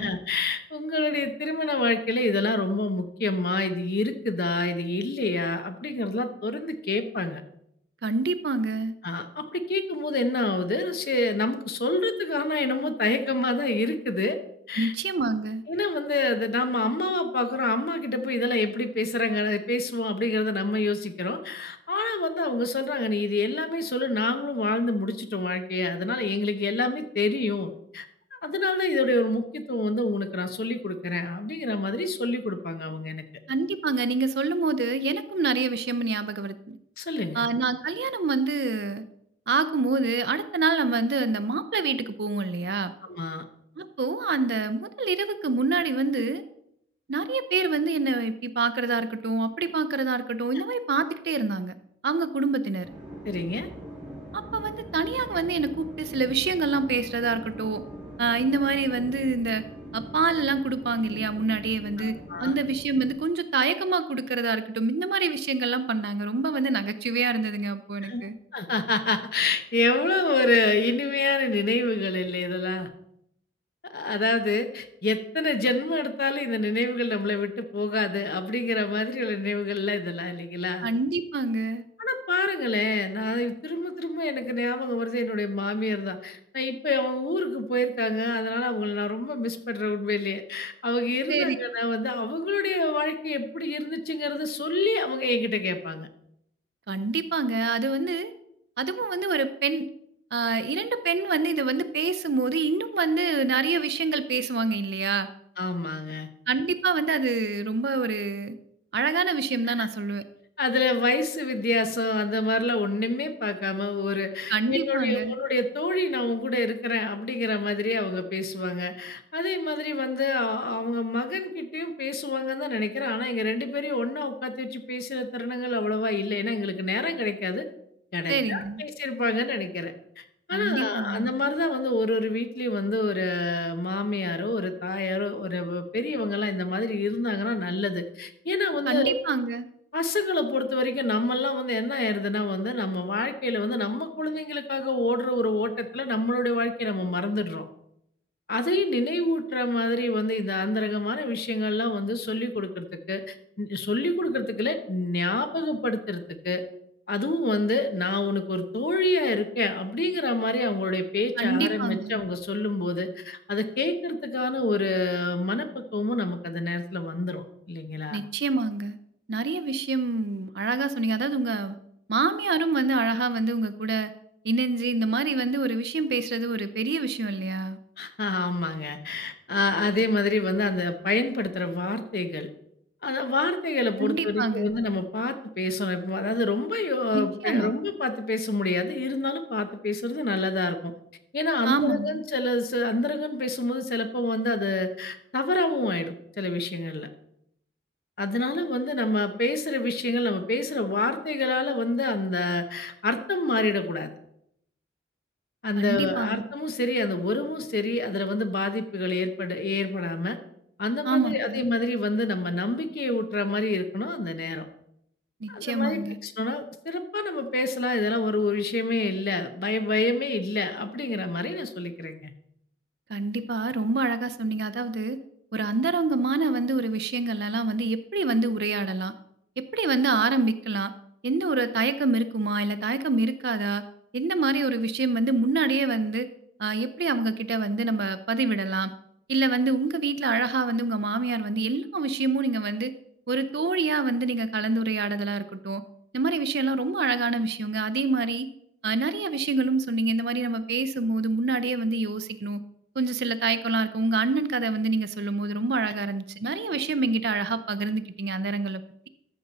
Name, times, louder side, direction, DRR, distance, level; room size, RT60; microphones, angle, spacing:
voice 1, 0.0-7.4 9.0-14.4 14.7-14.9 15.7-28.1 28.3-33.2 37.0-37.5 43.1-43.4 53.3-53.7 62.0-62.5 68.0-68.3 68.5-72.9 73.8-80.9 82.0-96.1 105.6-106.3 109.8-109.9 110.6-127.6 128.1-139.1 139.9-147.7 148.5-156.6 157.1-168.2 178.0-182.5 183.0-190.9 191.3-197.1 198.2-204.1 205.6-210.4 210.8-214.6 215.5-222.3, left 2 dB, 55° left, 9 dB, 0.8 m, -27 dB
voice 2, 8.0-8.9 14.8-15.6 33.5-36.8 37.3-39.0 39.5-42.9 43.8-46.4 47.1-51.7 52.0-52.9 54.3-57.8 58.2-59.6 59.9-62.1 62.4-68.3 80.8-81.8 91.3-91.6 96.9-98.3 98.8-99.9 100.3-105.3 106.5-108.5 108.9-110.2 114.5-115.3 128.3-128.8 130.5-131.3 138.9-139.7 161.4-162.2 168.1-169.0 169.3-171.8 172.1-174.1 174.4-177.8 184.0-184.7 187.1-187.7 191.6-192.1 205.8-206.4 211.0-211.6 215.4-216.2 223.1-225.2 225.5-229.1 229.6-230.9 231.2-233.8 234.1-236.3 236.6-238.9 239.3-242.9 243.3-245.8 246.1-248.5 248.8-252.6 253.0-258.8, right 3 dB, 70° right, 13 dB, 0.6 m, -26 dB
sound 1, 52.8-63.1, right 1 dB, 5° right, 2.3 m, -42 dB
13.5 x 6.1 x 4.0 m, 0.75 s
head